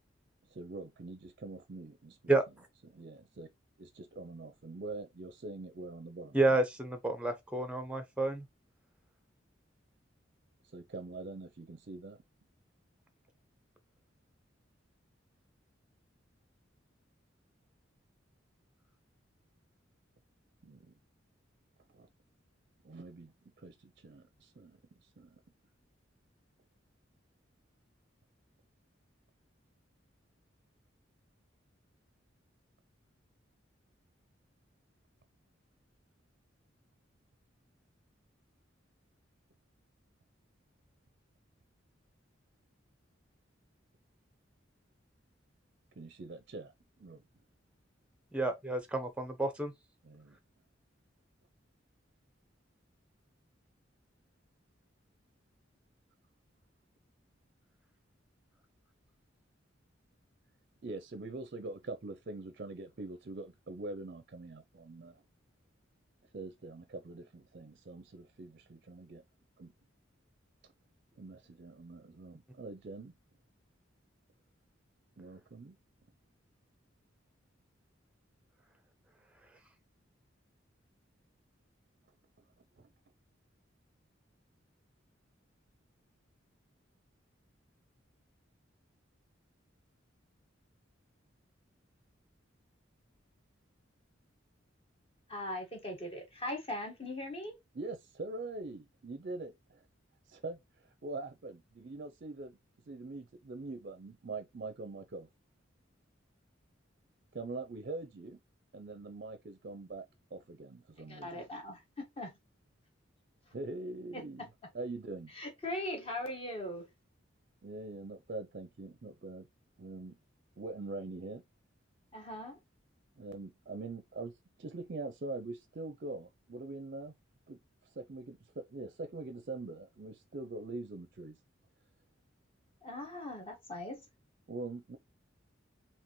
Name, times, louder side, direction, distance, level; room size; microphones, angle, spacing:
voice 1, 0.5-2.3 2.9-3.5 3.8-6.5 10.7-12.2 20.6-20.9 21.9-22.1 22.8-25.4 46.0-46.7 47.0-47.2 50.0-50.4 60.8-65.2 66.3-69.2 69.6-69.7 71.2-73.1 75.2-75.8 82.8-82.9 97.7-99.8 100.3-102.6 102.9-105.3 107.3-108.4 108.7-110.1 110.3-111.5 113.5-114.5 114.7-115.3 117.6-119.5 119.8-120.2 120.6-121.4 123.2-127.1 127.5-131.4 134.5-135.0, right 3 dB, 50° right, 0.5 m, -44 dB
voice 2, 6.3-8.4 48.3-49.7, right 2 dB, 5° right, 0.7 m, -30 dB
voice 3, 95.3-97.5 111.1-112.3 114.1-114.2 115.3-116.9 122.1-122.6 132.8-134.1, left 1 dB, 30° left, 1.6 m, -40 dB
5.2 x 2.9 x 3.0 m
head